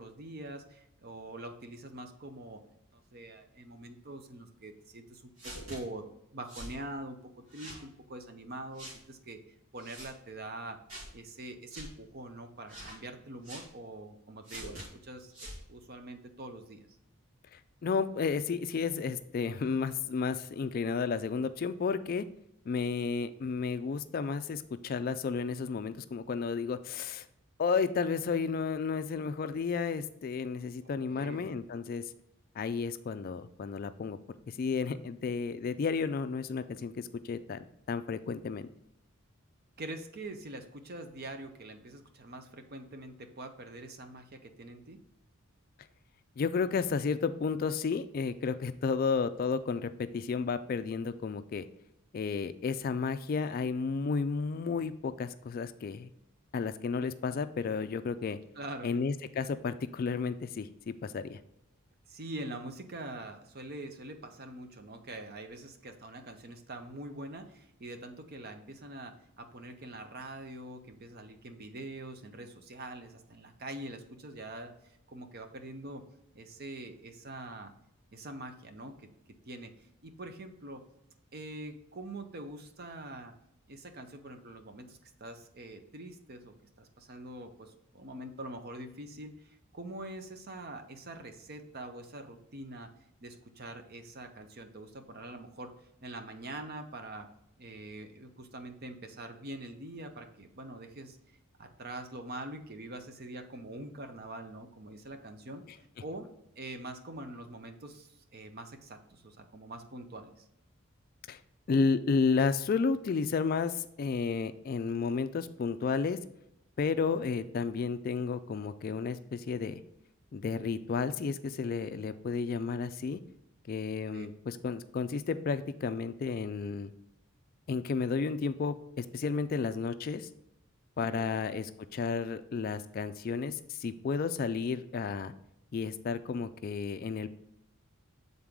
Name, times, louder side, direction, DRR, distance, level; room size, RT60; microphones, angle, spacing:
voice 1, 0.0-2.6 2.9-6.0 6.3-7.2 7.5-9.4 9.7-10.8 11.1-16.9 31.1-31.5 39.8-45.0 58.5-59.0 62.1-76.0 76.3-77.7 78.1-79.1 79.5-79.7 80.0-80.8 81.3-83.3 83.7-92.9 93.2-95.7 96.0-97.3 97.6-101.2 101.6-105.6 106.0-106.3 106.6-110.4 124.1-124.3 131.0-131.4, right 1 dB, 45° right, 6 dB, 0.7 m, -44 dB
sound 1, 5.4-5.8 6.5-6.8 7.5-7.8 8.8-9.0 9.8-10.1 10.9-11.1 11.7-11.9 12.7-13.0 13.4-13.7 14.4-14.9 15.3-15.6, right 1 dB, 80° right, 2.1 m, -44 dB
voice 2, 17.5-22.2 22.7-27.3 27.6-32.1 32.6-34.2 34.5-38.7 46.4-51.7 52.1-56.1 56.5-58.4 58.8-61.4 111.3-111.4 111.7-116.2 116.8-119.8 120.3-123.2 123.7-126.9 127.7-130.3 131.0-135.3 135.7-137.3, left 5 dB, 45° left, 12 dB, 0.3 m, -32 dB
7.4 x 3.9 x 3.6 m, 0.79 s
head